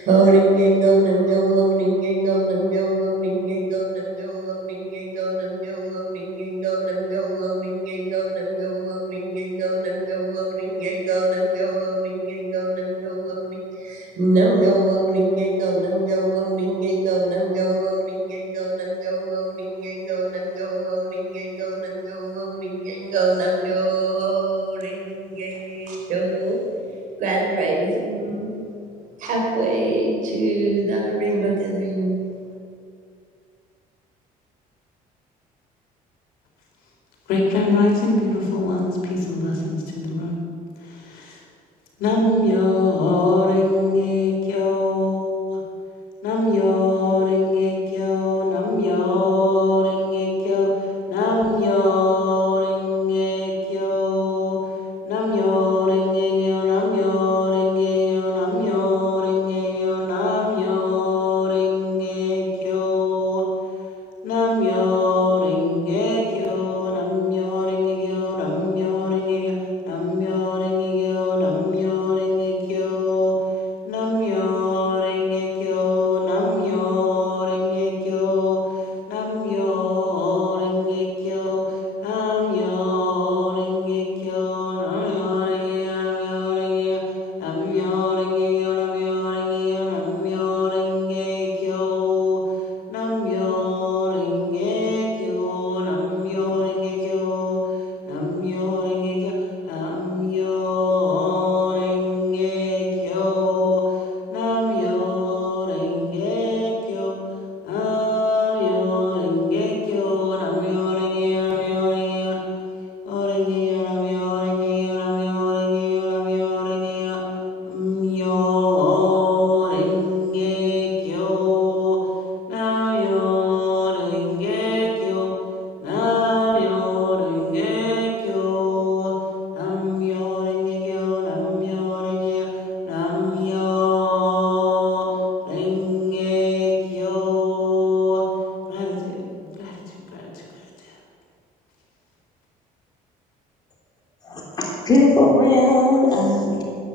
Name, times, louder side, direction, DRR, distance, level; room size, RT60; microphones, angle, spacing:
voice 1, 0.0-26.6 27.2-28.5 29.2-32.2, right 2 dB, 60° right, -1 dB, 4.6 m, -23 dB
voice 2, 37.3-40.4 40.8-41.4 42.0-45.6 46.2-50.7 51.1-54.6 55.0-63.4 64.2-69.5 69.8-73.3 73.8-87.0 87.4-92.4 92.9-97.6 98.1-99.3 99.6-104.0 104.3-107.2 107.6-112.4 113.0-117.2 117.6-122.0 122.5-125.3 125.8-129.1 129.5-132.5 132.8-135.1 135.4-138.2 138.7-139.8 140.1-140.5 140.8-140.9, left 3 dB, 85° left, -1 dB, 4.4 m, -22 dB
voice 3, 144.2-146.6, left 2 dB, 25° left, -1 dB, 3.3 m, -17 dB
13.5 x 10.5 x 8.1 m, 2.4 s
cardioid pair, 170°, 15 cm